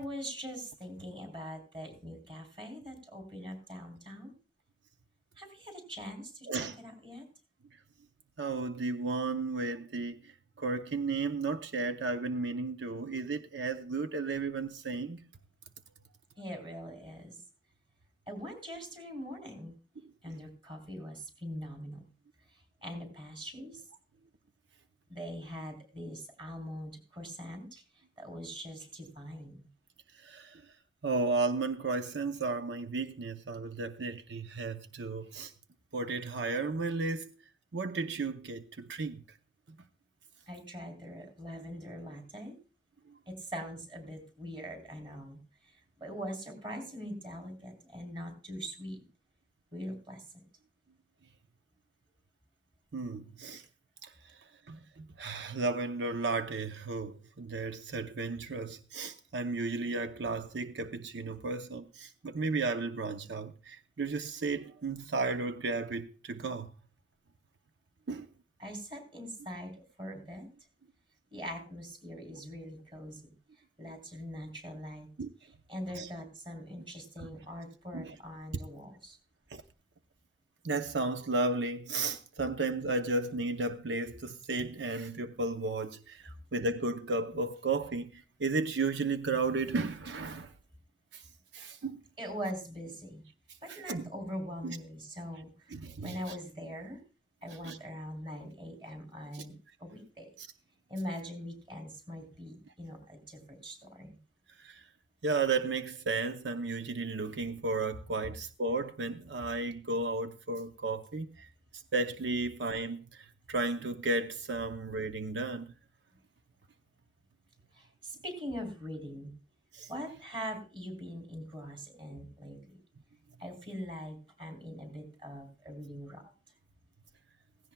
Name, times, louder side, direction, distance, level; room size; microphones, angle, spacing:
voice 1, 0.0-4.3 5.4-7.3 16.4-17.4 18.3-19.8 20.2-22.1 22.8-23.8 25.1-27.8 28.2-29.7 40.5-42.6 43.3-45.4 46.0-49.0 49.7-50.2 68.6-70.5 71.3-73.3 73.8-75.1 75.7-79.2 92.2-93.2 93.6-95.8 96.0-97.0 97.4-99.5 99.8-100.3 100.9-104.2 117.7-119.3 119.9-122.8 123.4-126.2, equal, 30° right, 3.4 m, -42 dB
voice 2, 8.4-10.2 10.6-15.3 30.2-30.6 31.0-35.5 35.9-37.3 37.7-39.2 52.9-53.6 54.0-54.1 54.7-66.7 68.1-68.3 75.2-75.3 75.9-76.1 77.9-78.1 79.5-79.6 80.6-90.5 91.1-91.2 91.5-92.0 93.7-94.1 94.6-94.8 95.7-96.3 97.6-97.8 99.3-99.5 100.4-100.5 104.6-104.8 105.2-111.5 111.7-115.7 119.7-119.9, right 3 dB, 90° right, 0.7 m, -34 dB
16.5 x 16.0 x 2.2 m
head